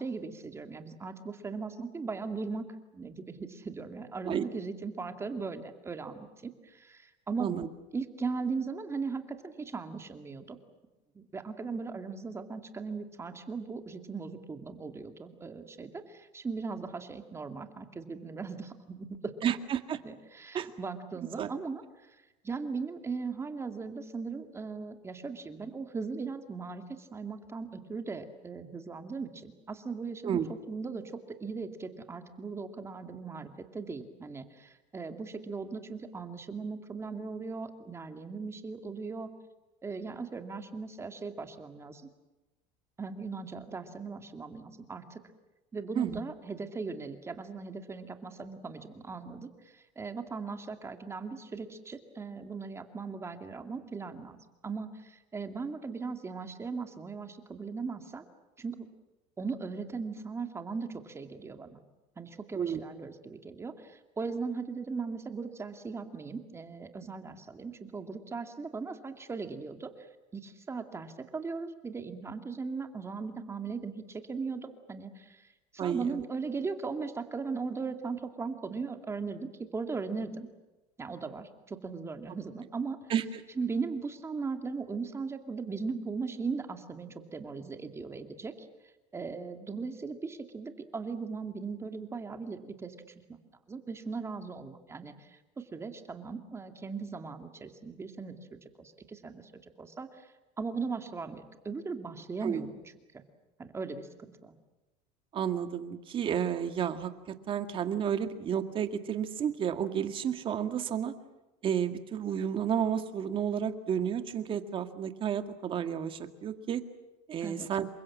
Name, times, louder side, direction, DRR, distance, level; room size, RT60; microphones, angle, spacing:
voice 1, 0.0-2.7 2.9-7.6 7.9-10.6 11.1-19.3 20.0-22.2 22.4-39.3 39.8-42.1 43.0-45.2 45.7-58.2 58.6-58.9 59.4-61.8 62.2-70.1 70.3-75.5 75.7-80.5 81.0-83.0 83.6-88.7 89.1-92.9 93.3-93.4 93.7-100.3 100.6-102.7 103.1-103.2 103.6-104.6 117.4-117.7, right 4 dB, 15° right, 7 dB, 2.3 m, -38 dB
voice 2, 19.4-20.0 20.5-20.7 21.4-21.5 30.2-30.5 45.9-46.2 62.6-62.8 75.8-76.2 83.1-83.2 102.4-102.7 105.3-111.1 111.6-116.8 117.3-117.9, right 8 dB, 35° right, 8 dB, 2.0 m, -31 dB
28.5 x 24.0 x 7.4 m, 1.1 s
cardioid pair, 135°, 15 cm